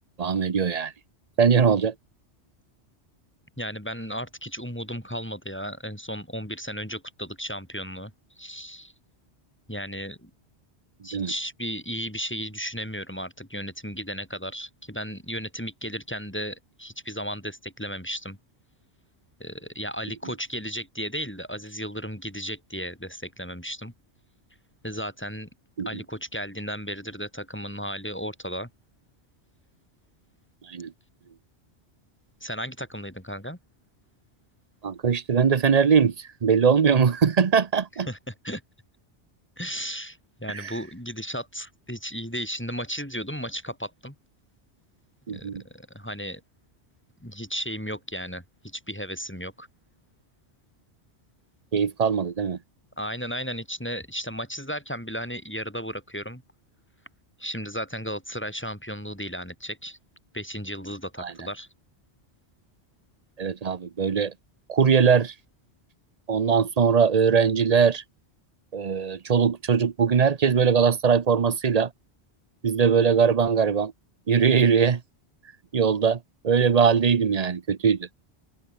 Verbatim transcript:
Devam ediyor yani. Sence ne olacak? Yani ben artık hiç umudum kalmadı ya. En son on bir sene önce kutladık şampiyonluğu. Yani Değil mi? hiçbir iyi bir şeyi düşünemiyorum artık yönetim gidene kadar. Ki ben yönetim ilk gelirken de hiçbir zaman desteklememiştim. Ee, ya Ali Koç gelecek diye değil de Aziz Yıldırım gidecek diye desteklememiştim. Ve zaten Ali Koç geldiğinden beridir de takımın hali ortada. Aynen. Sen hangi takımlıydın kanka? Kanka işte ben de Fenerliyim. Belli olmuyor mu? Yani bu gidişat hiç iyi değil. Şimdi maçı izliyordum, maçı kapattım. Hı Ee, hı. Hani hiç şeyim yok yani. Hiçbir hevesim yok. Keyif kalmadı değil mi? Aynen aynen içine işte maç izlerken bile hani yarıda bırakıyorum. Şimdi zaten Galatasaray şampiyonluğu da ilan edecek. Beşinci yıldızı da Aynen. taktılar. Evet abi böyle kuryeler, ondan sonra öğrenciler, e, çoluk çocuk bugün herkes böyle Galatasaray formasıyla biz de böyle gariban gariban yürüye yürüye yolda öyle bir haldeydim yani kötüydü.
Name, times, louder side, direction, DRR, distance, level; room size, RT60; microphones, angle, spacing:
voice 1, 0.2-0.9 1.4-1.9 11.1-11.3 25.8-26.0 30.7-30.9 34.8-38.1 40.5-40.7 45.3-45.6 51.7-52.6 61.2-61.3 63.4-64.3 64.7-65.3 66.3-68.0 68.7-71.9 72.6-73.9 74.3-75.0 75.7-78.1, right 6 dB, 40° right, 0.8 m, -21 dB
voice 2, 3.6-8.1 8.4-8.9 9.7-10.3 11.0-18.4 19.4-23.9 24.8-25.5 25.8-28.7 32.4-33.6 38.1-38.6 39.6-44.1 45.3-46.4 47.2-48.4 48.7-49.7 53.0-56.4 57.4-60.0 60.3-61.7, equal, 10° left, 4.9 m, -34 dB
open air
omnidirectional pair, 1.1 m